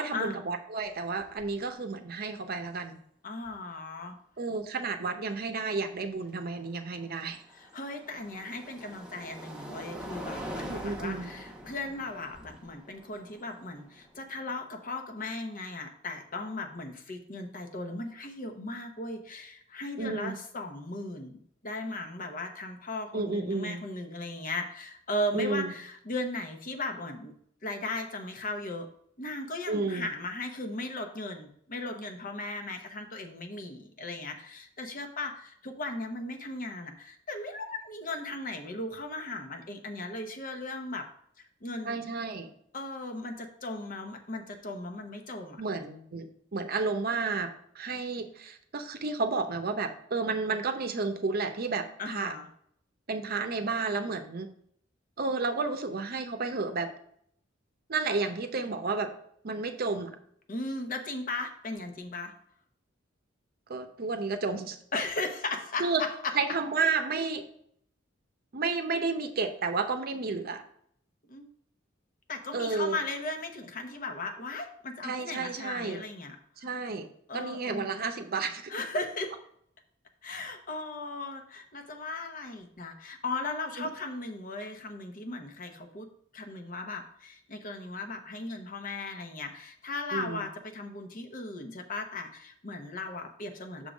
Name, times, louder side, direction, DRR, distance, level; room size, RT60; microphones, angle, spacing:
voice 1, 0.0-3.0 4.4-7.4 10.7-11.3 20.0-20.3 23.1-23.8 25.3-25.7 29.7-30.1 41.8-42.5 45.6-52.3 53.1-54.5 55.2-56.9 57.9-59.1 59.4-60.1 63.7-64.8 65.8-66.0 66.3-67.4 68.5-70.6 72.5-73.0 75.0-76.0 76.6-77.1 77.3-78.7 83.8-83.9 90.1-90.4, right 4 dB, 50° right, 7 dB, 0.7 m, -31 dB
sound 1, 0.8-0.9 1.2-1.6 3.5-3.6 6.5-14.7, equal, 5° right, 0.9 m, -44 dB
voice 2, 3.2-4.2 7.5-21.4 21.6-27.3 27.6-28.9 29.2-41.1 41.4-41.9 42.7-45.6 52.0-52.5 60.5-62.3 64.9-66.4 71.3-71.5 72.3-76.7 77.3-77.9 78.7-79.4 80.2-86.1 86.3-93.9, left 2 dB, 45° left, 5 dB, 0.9 m, -37 dB
6.5 x 3.7 x 5.0 m, 0.67 s
head